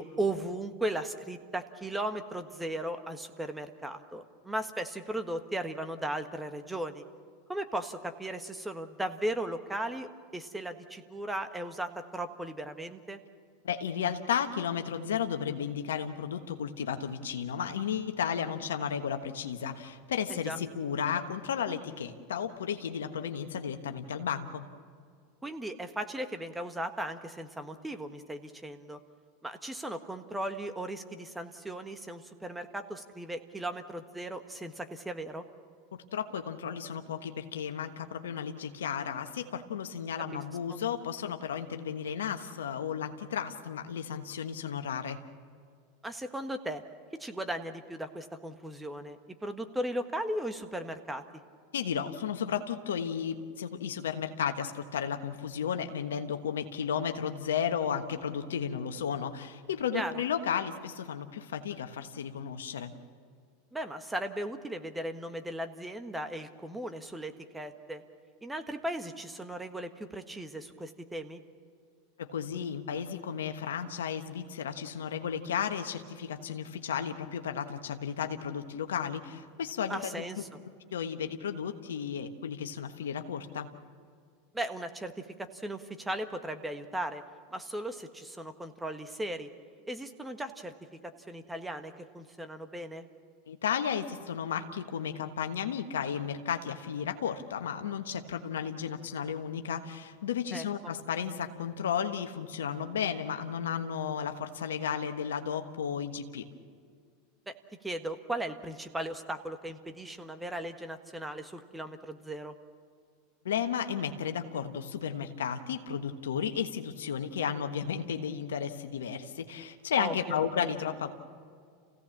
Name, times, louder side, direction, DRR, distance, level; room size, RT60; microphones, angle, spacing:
voice 1, 0.0-7.0 7.5-13.2 20.3-20.6 25.4-29.0 29.4-35.4 40.3-40.4 46.0-46.8 47.2-51.2 59.9-60.1 63.7-68.0 68.4-71.4 79.9-80.5 84.5-87.2 87.5-89.5 89.9-90.7 91.0-93.0 100.5-100.6 107.5-107.6 107.8-112.5 120.0-120.4, right 1 dB, 10° right, 7 dB, 1.5 m, -37 dB
voice 2, 13.6-24.6 35.9-45.2 51.7-62.9 72.2-80.3 80.9-83.7 93.5-106.5 113.4-121.1, left 8 dB, 80° left, 7 dB, 1.3 m, -33 dB
28.0 x 16.5 x 7.3 m, 2.1 s
hypercardioid pair, 95°, 0 cm